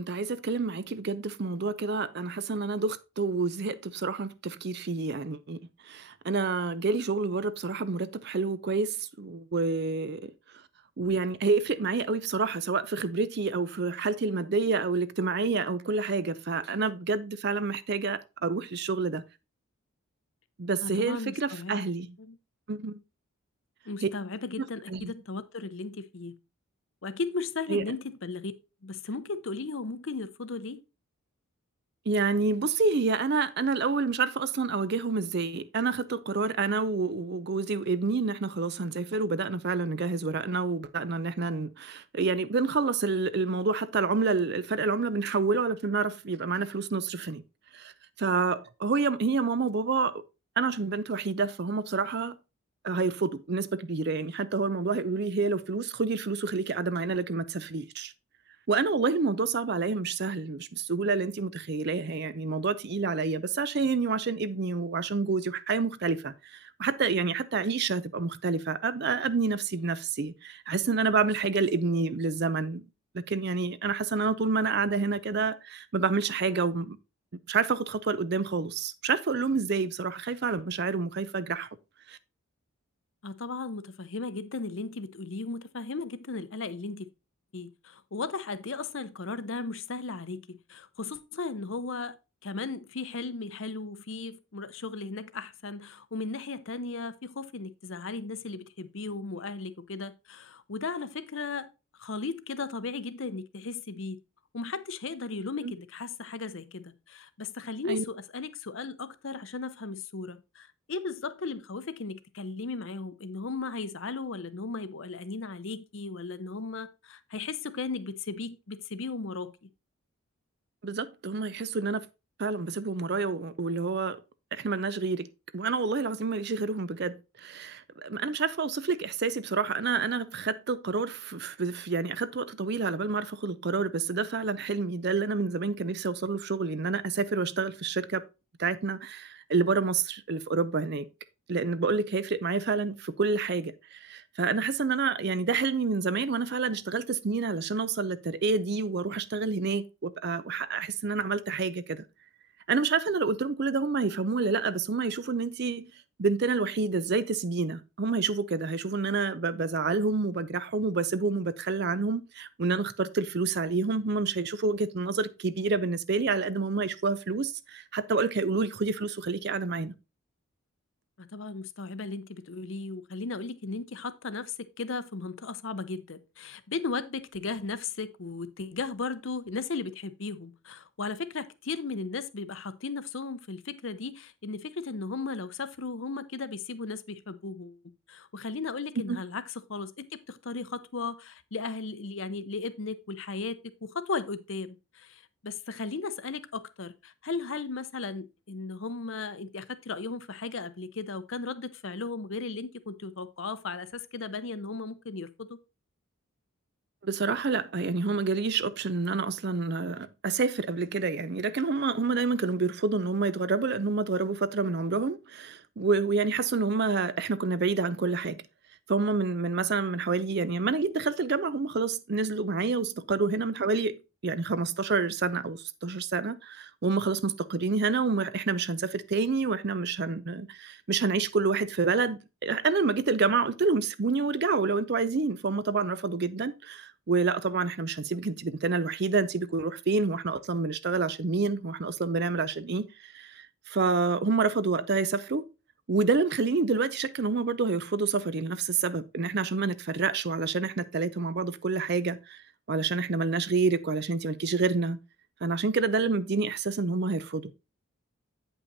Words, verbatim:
كنت عايزة أتكلم معاكِ بجد في موضوع كده، أنا حاسة إن أنا دُخت وزهقت بصراحة من التفكير فيه يعني. أنا جالي شغل برّه بصراحة بمرتب حلو وكويس و ويعني هيفرق معايا أوي بصراحة، سواء في خبرتي أو في حالتي المادية أو الاجتماعية أو كل حاجة، فأنا بجد فعلًا محتاجة أروح للشغل ده، أنا بس هي طبعًا الفكرة في مستوعبة أهلي. جدًا، اهم. هي مستوعبة الفكرة في جدًا أكيد أهلي. التوتر اللي أنتِ فيه، وأكيد مش سهل إن هي أنتِ تبلّغيه، بس ممكن تقولي لي هو ممكن يرفضوا ليه؟ يعني بُصّي، هي أنا أنا الأول مش عارفة أصلًا أواجههم إزاي. أنا خدت القرار أنا و وجوزي وابني إن إحنا خلاص هنسافر، وبدأنا فعلًا نجهّز ورقنا، وبدأنا إن إحنا ن يعني بنخلّص ال الموضوع، حتى العملة ال الفرق العملة بنحوّله علشان نعرف يبقى معانا فلوس نصرف هناك. فهي هي ماما وبابا، أنا عشان بنت وحيدة، فهُم بصراحة هيرفضوا بنسبة كبيرة يعني. حتى هو الموضوع هيقولوا لي: "هي لو فلوس خدي الفلوس وخليكِ قاعدة معانا، لكن ما تسافريش." وأنا والله الموضوع صعب عليّا، مش سهل، مش بالسهولة اللي أنتِ متخيلاها يعني. الموضوع تقيل عليّا، بس عشاني وعشان ابني وعشان جوزي وحياة مختلفة، وحتى يعني حتى عيشة هتبقى مختلفة، أبقى أبني نفسي بنفسي، أحس إن أنا باعمل حاجة لابني، للزمن. لكن يعني أنا حاسة إن أنا طول ما أنا قاعدة هنا كده ما باعملش حاجة، وم مش عارفة آخُد خطوة لقدّام خالص، مش عارفة أقول لهم إزاي بصراحة، خايفة على مشاعرهم وخايفة أجرحهم. أنا طبعًا متفهمة جدًا اللي أنتِ بتقوليه، ومتفهمة جدًا القلق اللي أنتِ فيه، وواضح قد إيه أصلًا القرار ده مش سهل عليكِ، خصوصًا إن هو كمان في حلم حلو وفي مر شغل هناك أحسن، ومن ناحية تانية في خوف إنِك تزعّلي الناس اللي بتحبيهم وأهلِك وكده، وده على فكرة خليط كده طبيعي جدًا إنِك تحسي بيه، وما حدش هيقدر يلومِك إمم. إنِك حاسة حاجة زي كده. بس خلّيني أيوه. سو أسألِك سؤال أكتر عشان أفهم الصورة. إيه بالضبط اللي مخوّفِك إنِّك تكلّمي معاهم، إن هُم هيزعلوا والّا إن هُم هيبقوا قلقانين عليكِ والّا إن هُم هيحسّوا كده إنِّك بتسيبيك بتسيبيهم وراكِ؟ بالضبط، هُم هيحسّوا إن أنا فعلًا باسيبهم ورايا، و واللي هو إحنا ما لناش غيرِك، وأنا والله العظيم ما ليش غيرهم بجد. م أنا مش عارفة أوصف لِك إحساسي بصراحة. أنا أنا خدت القرار ف ف ف يعني أخدت وقت طويل على بال ما أعرف آخُد القرار، بس ده فعلًا حلمي، ده اللي أنا من زمان كان نِفْسي أوصل له في شغلي، إن أنا أسافر وأشتغل في الشركة بتاعتنا اللي برّه مصر، اللي في أوروبا هناك، لإن باقول لِك هيفرق معايا فعلًا في كل حاجة. فأنا حاسة إن أنا يعني ده حلمي من زمان، وأنا فعلًا اشتغلت سنين علشان أوصل للترقية دي، وأروح أشتغل هناك وأبقى وأحقق أحس إن أنا عملت حاجة كده. أنا مش عارفة أنا لو قُلت لهم كل ده هُم هيفهموه والّا لأ، بس هُم هيشوفوا إن أنتِ بنتنا الوحيدة، إزاي تسيبينا؟ هُم هيشوفوا كده، هيشوفوا إن أنا ب بازعّلهم وباجرحهم وباسيبهم وباتخلّى عنهم، وإن أنا اخترت الفلوس عليهم. هُم مش هيشوفوا وجهة النظر الكبيرة بالنسبة لي على قد ما هُم هيشوفوها فلوس. حتى باقول لِك هيقولوا لي: "خدي فلوس وخليكِ قاعدة معانا." أنا طبعًا مستوعبة اللي أنتِ بتقوليه، وخلّيني أقول لِك إن أنتِ حاطة نفسِك كده في منطقة صعبة جدًا، بين واجبِك تجاه نفسِك، واتجاه برضه الناس اللي بتحبيهم، وعلى فكرة كتير من الناس بيبقى حاطين نفسهم في الفكرة دي، إن فكرة إن هُم لو سافروا هُم كده بيسيبوا ناس بيحبوهم، وخلّيني أقول لِك إن اهم. على العكس خالص، أنتِ بتختاري خطوة لأهل يعني لابنِك ولحياتِك وخطوة لقدّام. بس خلّيني أسألِك أكتر، هل هل مثلًا إن هُم أنتِ أخدتِ رأيهم في حاجة قبل كده وكان ردة فعلهم غير اللي أنتِ كنتِ متوقعاه، فعلى أساس كده بانية إن هُم ممكن يرفضوا؟ بصراحة لأ، يعني هو ما جاليش option إن أنا أصلًا أسافر قبل كده يعني. لكن هُم هُم دايمًا كانوا بيرفضوا إن هُم يتغرّبوا، لإن هُم اتغرّبوا فترة من عمرهم، و ويعني حسّوا إن هُم إحنا كُنّا بعيد عن كل حاجة. فهُم من من مثلًا من حوالي يعني أمّا أنا جيت دخلت الجامعة، هُم خلاص نزلوا معايا واستقرّوا هنا من حوالي يعني خمستاشر سَنة أو ستاشر سَنة، وهُم خلاص مستقرّين هنا، وم إحنا مش هنسافر تاني، وإحنا مش هن مش هنعيش كل واحد في بلد. أنا لمّا جيت الجامعة قُلت لهم: "سيبوني وارجعوا لو أنتم عايزين." فهُم طبعًا رفضوا جدًا، ولأ طبعًا إحنا مش هنسيبِك، أنتِ بنتنا الوحيدة، نسيبِك ونروح فين؟ هو إحنا أصلًا بنشتغل عشان مين؟ هو إحنا أصلًا بنعمل عشان إيه؟ فهُم رفضوا وقتها يسافروا، وده اللي مخلّيني دلوقتي شاكة إن هُم برضه هيرفضوا سفري لنفس السبب، إن إحنا عشان ما نتفرّقش، وعلشان إحنا التلاتة مع بعض في كل حاجة، وعلشان إحنا ما لناش غيرِك، وعلشان أنتِ ما لكيش غيرنا. فأنا عشان كده ده اللي مدّيني إحساس إن هُم هيرفضوا.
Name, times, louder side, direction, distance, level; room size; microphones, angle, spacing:
voice 1, 0.0-5.6 5.9-10.3 11.0-19.2 20.6-22.1 22.7-23.0 24.0-24.1 24.9-25.1 27.7-27.8 32.1-47.4 47.7-47.9 48.2-50.2 50.6-52.4 52.8-58.1 58.7-72.8 73.1-77.0 77.5-81.7 82.1-82.2 105.6-105.7 107.9-108.0 120.8-122.0 122.4-124.2 124.5-125.3 125.5-138.2 138.6-141.1 141.5-152.0 152.7-155.9 156.2-169.9 189.1-189.2 207.0-218.4 218.9-245.4 245.9-252.4 252.7-255.0 255.4-257.5, right 4 dB, 50° right, 0.5 m, -28 dB
voice 2, 20.8-21.9 22.2-22.4 23.9-26.4 27.0-28.5 28.8-30.8 83.2-87.1 87.5-92.2 92.4-101.7 102.0-104.2 104.5-119.5 171.2-187.8 188.1-189.4 189.7-205.6, left 4 dB, 65° left, 0.7 m, -36 dB
8.6 x 5.5 x 4.0 m
head